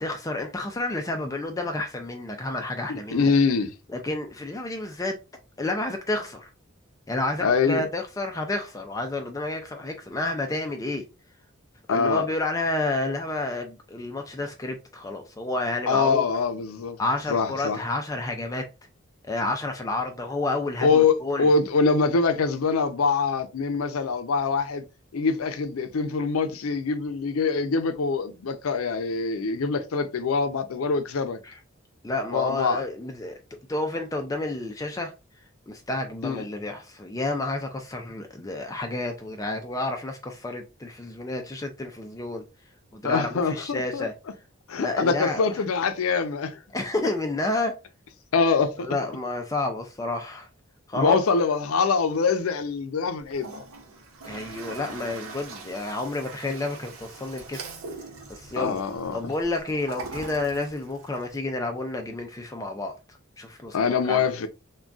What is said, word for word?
تخسر، انت خسران لسبب ان قدامك احسن منك، عمل حاجه احلى منك. امم. لكن في اللعبه دي بالذات اللعبه عايزك تخسر، يعني لو عايزك ايوه. تخسر هتخسر، وعايز اللي قدامك يكسب هيكسب مهما تعمل ايه. اللي هو اه. بيقول عليها اللعبه، الماتش ده سكريبتد خلاص، هو يعني معروف. اه. اه بالظبط، عشر صح كرات، صح. عشر هجمات، آه، عشرة في العارضة، وهو أول و... هجمة جول. و... ولما تبقى كسبان اربعة اتنين مثلا او اربعة واحد، يجي في اخر دقيقتين في الماتش يجيب يجي- يجيب لك و... بك- يعني يجيب لك ثلاث اجوال اربع اجوال ويكسبك. لا ما هو فما مت- تقف انت قدام الشاشة مستعجب بقى من اللي بيحصل، يا ما عايز اكسر حاجات ودراعات، واعرف ناس كسرت تلفزيونات، شاشة تلفزيون ودراع رموه في الشاشة. لا انا لا. كسرت دراعات ياما. منها. اه. لا ما صعب الصراحة. خلاص. بوصل لمرحله او بلزق الدراع في الحيط. ايوه لا ما بجد يعني عمري ما تخيل لعبة كانت توصلني لكده. بس يلا. طب اه. بقول لك ايه، لو كده نازل بكره، ما تيجي نلعبوا لنا جيمين فيفا مع بعض، شوف انا مستواك عامل ايه. موافق.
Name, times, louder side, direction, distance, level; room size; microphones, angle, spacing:
voice 1, 0.0-3.3 3.9-5.2 5.6-6.5 7.1-11.0 11.9-16.3 17.0-18.7 19.2-21.5 31.4-31.6 32.0-33.4 33.7-35.1 35.7-42.4 42.9-44.1 44.8-45.6 46.7-47.7 48.8-50.5 50.9-51.2 54.2-57.6 58.3-58.8 59.1-62.9 63.4-64.2, left 2 dB, 15° left, 0.3 m, -30 dB
voice 2, 2.9-3.7 7.4-7.9 11.9-12.3 15.9-17.0 17.3-17.8 20.8-24.8 25.1-31.4 32.3-32.8 36.2-36.4 43.0-44.1 44.7-46.6 48.3-48.9 50.9-53.6 58.6-59.3 63.7-64.5, left 4 dB, 85° left, 0.5 m, -24 dB
Toilet flush, 53.2-61.4, right 3 dB, 90° right, 0.7 m, -42 dB
3.7 x 2.2 x 2.3 m
head